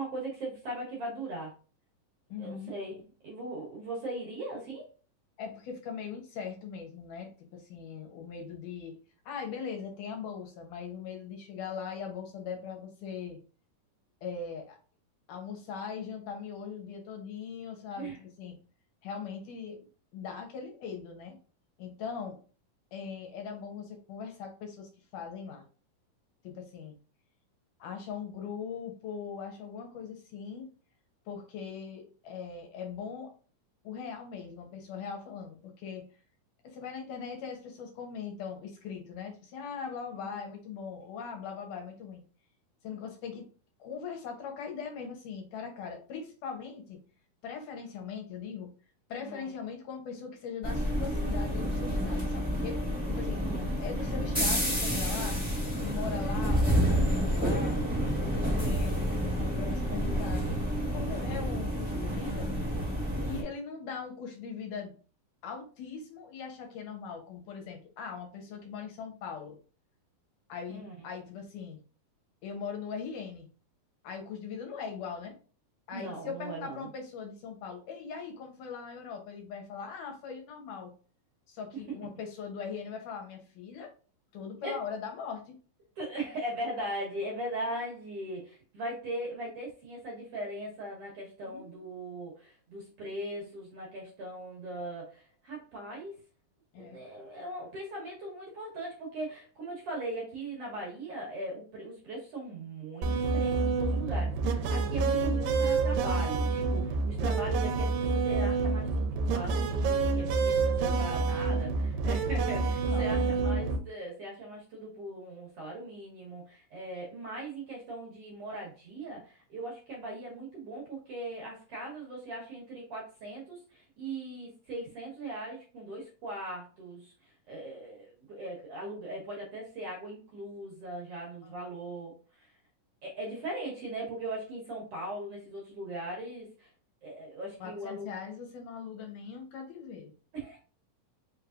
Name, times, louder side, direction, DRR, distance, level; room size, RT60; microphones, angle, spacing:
voice 1, 0.0-1.5 2.4-2.9 3.2-4.9 18.0-18.2 40.1-40.4 49.2-49.5 53.3-53.7 70.7-71.1 75.9-76.9 81.9-82.1 84.6-84.8 86.0-96.1 96.8-132.5 133.0-136.7 137.0-138.1 140.3-140.6, right 1 dB, 60° right, -2 dB, 1.7 m, -39 dB
voice 2, 2.3-2.7 5.4-8.9 9.3-13.4 14.2-14.8 15.3-18.6 19.0-19.9 20.1-21.4 21.8-22.4 22.9-25.6 26.4-26.9 27.8-30.7 31.3-33.3 33.8-36.1 36.6-42.2 42.8-43.5 43.8-47.0 47.4-48.7 49.1-53.4 53.8-55.4 55.8-57.8 58.4-60.5 60.9-62.5 63.3-65.0 65.4-69.6 70.5-71.8 72.4-73.5 74.0-75.4 75.9-80.9 81.5-83.9 84.3-85.6 91.5-91.7 96.7-97.0 104.7-104.9 110.7-110.9 112.8-113.4 131.4-131.5 137.6-140.1, left 6 dB, 75° left, 3 dB, 2.3 m, -40 dB
sound 1, 50.6-63.4, equal, 5° right, 0.9 m, -29 dB
sound 2, 103.0-113.8, right 4 dB, 90° right, 2.4 m, -28 dB
5.3 x 3.2 x 2.4 m, 0.37 s
omnidirectional pair, 3.9 m